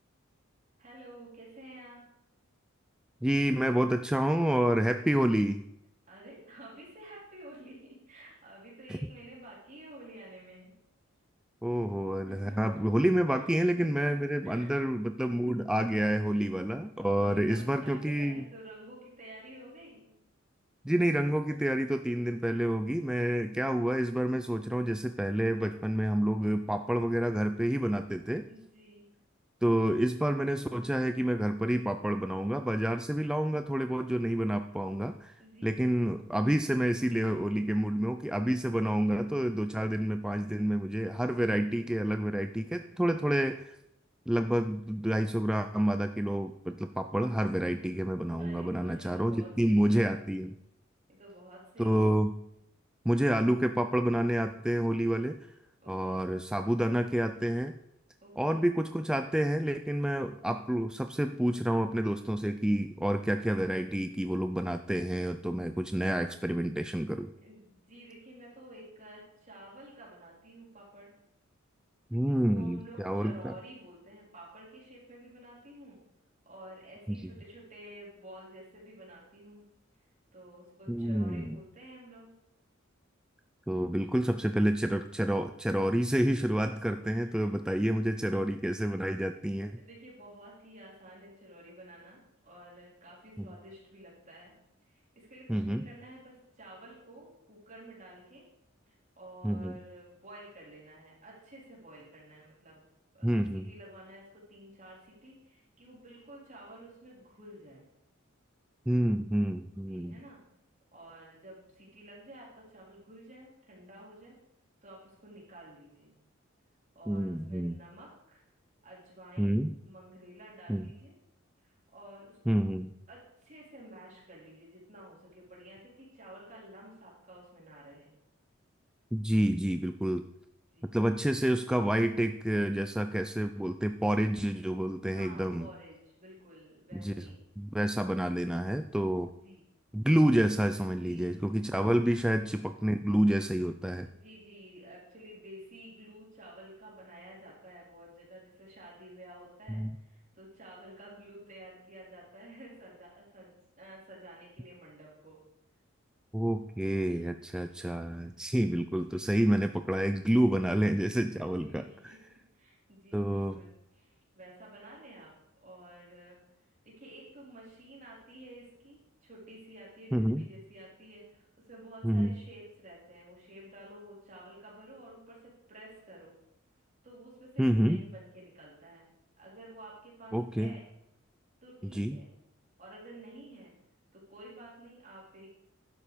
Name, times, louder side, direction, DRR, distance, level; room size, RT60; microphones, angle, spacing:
voice 1, 0.8-2.0 6.1-10.7 11.7-11.8 12.3-12.8 13.3-13.5 13.8-14.1 14.4-14.7 15.2-15.3 16.2-16.4 17.2-20.1 28.5-29.1 35.4-36.0 37.3-37.7 48.4-50.1 51.1-52.1 55.8-56.2 58.2-58.7 67.4-71.1 72.2-76.0 76.5-79.6 80.3-82.3 86.5-86.8 87.2-87.5 88.1-88.2 89.7-94.5 94.9-98.5 98.9-102.8 103.1-107.9 109.9-110.4 110.9-114.4 114.8-116.1 116.9-118.4 118.8-119.5 119.8-121.1 121.6-122.6 123.1-128.1 130.7-130.9 135.1-137.4 139.4-139.6 140.9-141.4 142.0-142.2 144.0-155.4 157.0-157.2 158.4-159.2 160.3-160.4 161.0-162.2 162.5-165.3 165.6-166.4 166.8-176.3 177.0-180.9 181.6-182.3 182.8-183.7 184.1-185.5, right 1 dB, 40° right, -5 dB, 4.1 m, -51 dB
voice 2, 3.2-5.6 8.9-9.0 11.6-18.4 20.8-28.5 29.6-35.3 35.6-43.8 44.3-50.5 51.8-52.3 53.1-55.4 55.9-57.7 58.4-67.3 72.1-73.5 80.9-81.5 83.7-89.8 93.4-93.5 95.5-95.8 99.4-99.8 103.2-103.7 108.9-110.2 117.1-117.8 119.4-119.8 120.7-120.9 122.5-122.9 129.1-130.2 130.8-135.7 136.9-137.1 137.6-139.3 139.9-144.1 149.7-149.9 156.3-162.1 163.1-163.6 170.1-170.4 172.0-172.3 177.6-178.0 180.3-180.7 181.9-182.2, right 1 dB, 5° right, 7 dB, 0.3 m, -28 dB
11.0 x 7.1 x 5.0 m, 0.80 s
head